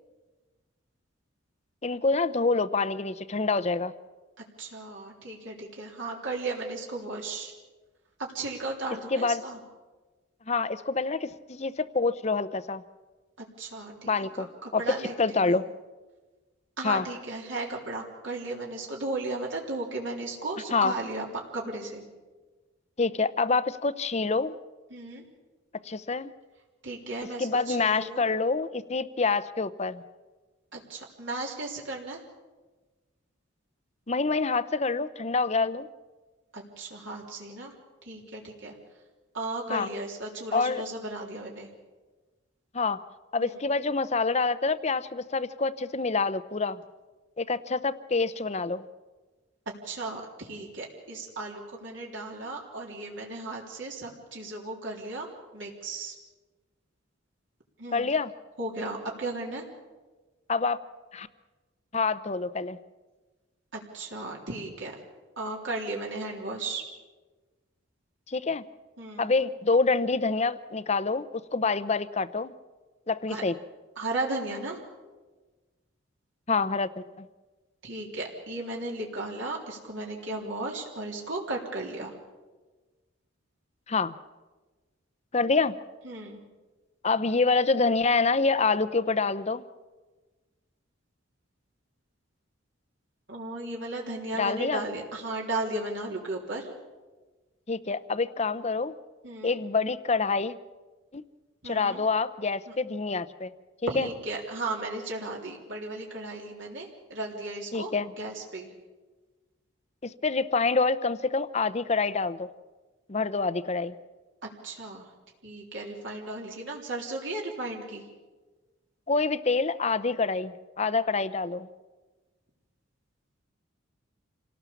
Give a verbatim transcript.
इनको ना धो लो पानी के नीचे, ठंडा हो जाएगा। अच्छा ठीक है ठीक है, हाँ कर लिया मैंने इसको वॉश। अब छिलका उतार दूं इसके ना बाद, इसका? हाँ इसको पहले ना किसी चीज से पोंछ लो हल्का सा, अच्छा ठीक है, पानी को, क- और फिर कपड़ा छिलका लेती उतार हूँ। लो। हाँ हाँ। ठीक है है कपड़ा, कर लिया मैंने इसको धो लिया, मतलब धो के मैंने इसको हाँ सुखा लिया पा- कपड़े से। ठीक है, अब आप इसको छीलो हम्म। अच्छे से। ठीक है मैं इसके इसको बाद छील मैश रही हूँ। कर लो इसी प्याज के ऊपर। अच्छा मैश कैसे करना है? महीन महीन हाथ से कर लो, ठंडा हो गया लो। अच्छा हाथ से ही ना? ठीक है ठीक है। आ कर हाँ लिया, इसका चूरा और, चूरा सा बना दिया मैंने। हाँ अब इसके बाद जो मसाला डाला था ना प्याज के ऊपर, सब इसको अच्छे से मिला लो पूरा, एक अच्छा सा पेस्ट बना लो। अच्छा ठीक है, इस आलू को मैंने डाला और ये मैंने हाथ से सब चीजों को कर लिया मिक्स। कर हम्म। लिया। हो गया, अब क्या करना है? अब आप हाथ धो लो पहले। अच्छा ठीक है, आ, कर लिया मैंने हैंड वॉश। ठीक है। अब हम्म। एक दो डंडी धनिया निकालो, उसको बारीक बारीक काटो, लकड़ी ह- सहित। हरा धनिया ना? हाँ हरा धनिया। ठीक है, ये मैंने निकाला, इसको मैंने किया वॉश और इसको कट कर लिया। हाँ कर दिया। हम्म। अब ये वाला जो धनिया है ना, ये आलू के ऊपर डाल दो। और ये वाला धनिया डाल मैंने दिया। डाले, हाँ डाल दिया मैंने आलू के ऊपर। ठीक है, अब एक काम करो, हम्म। एक बड़ी कढ़ाई चढ़ा हम्म। दो आप गैस पे धीमी आंच पे। ठीक है। ठीक है हाँ मैंने चढ़ा दी, बड़ी वाली कढ़ाई ली मैंने, रख दिया इसको ठीक है, गैस पे। इस पे रिफाइंड ऑयल कम से कम आधी कढ़ाई डाल दो, भर दो आधी कढ़ाई। अच्छा ठीक है, रिफाइंड ऑयल की ना, सरसों की या रिफाइंड की? कोई भी तेल, आधी कढ़ाई, आधा कढ़ाई डालो।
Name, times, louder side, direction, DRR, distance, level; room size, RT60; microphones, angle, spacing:
voice 1, 1.8-3.9 9.1-9.4 10.5-12.8 14.1-14.5 14.7-14.8 15.2-15.6 16.8-17.0 20.7-20.9 23.0-24.6 25.8-26.3 27.4-30.0 34.1-35.9 39.7-39.9 40.5-40.8 42.7-43.0 43.3-46.8 47.4-48.8 57.9-58.3 60.5-60.8 61.1-61.3 61.9-62.8 68.3-68.6 69.2-72.5 73.1-73.5 76.5-77.3 83.9-84.1 85.3-85.7 87.0-89.6 94.3-94.8 97.7-98.9 99.4-100.6 101.1-101.2 101.6-103.5 104.0-104.1 107.7-108.1 110.0-112.5 113.1-113.9 119.1-121.7, left 4 dB, 35° left, 14 dB, 0.7 m, -26 dB
voice 2, 4.6-7.5 8.2-9.6 13.4-15.6 16.8-21.3 21.5-22.0 24.9-25.2 26.8-28.2 30.7-32.2 36.5-37.7 38.0-38.7 39.3-41.7 43.4-43.7 49.8-55.3 55.5-56.1 57.8-58.1 58.6-59.6 63.7-65.0 65.4-66.8 69.0-69.3 73.3-73.4 74.0-74.8 77.8-82.2 86.0-86.4 93.3-96.7 99.2-99.6 101.6-102.1 102.7-102.8 103.9-108.7 114.4-115.1 115.4-118.0, right 2 dB, 70° right, -1 dB, 3.6 m, -35 dB
27.5 x 18.0 x 7.1 m, 1.3 s
head